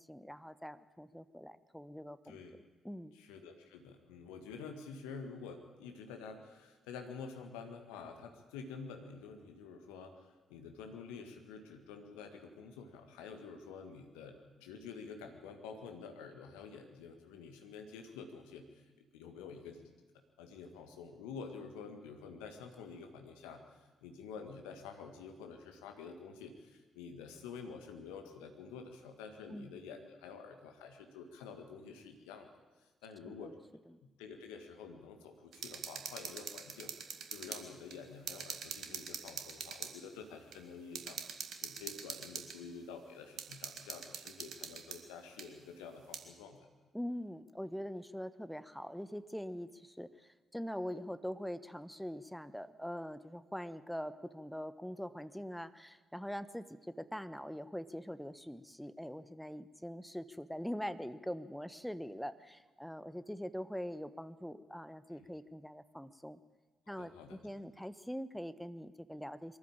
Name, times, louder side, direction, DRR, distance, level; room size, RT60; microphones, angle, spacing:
voice 1, 0.0-2.4 2.8-3.2 29.5-29.7 33.4-33.5 33.9-34.0 46.9-66.4 66.9-69.6, equal, ahead, 13 dB, 1.2 m, -43 dB
voice 2, 3.1-18.7 19.0-19.8 20.4-32.5 32.8-33.6 34.0-41.2 41.6-46.7 66.9-67.4, left 5 dB, 75° left, 5 dB, 1.9 m, -49 dB
sound 1, 35.5-37.6 37.9-38.0 38.3-39.9 40.5-40.6 41.0-42.6 43.4-45.0 45.4-45.5 46.1-46.2, right 7 dB, 65° right, 2.0 m, -43 dB
22.5 x 14.0 x 8.8 m, 1.2 s
hypercardioid pair, 40°, 0 cm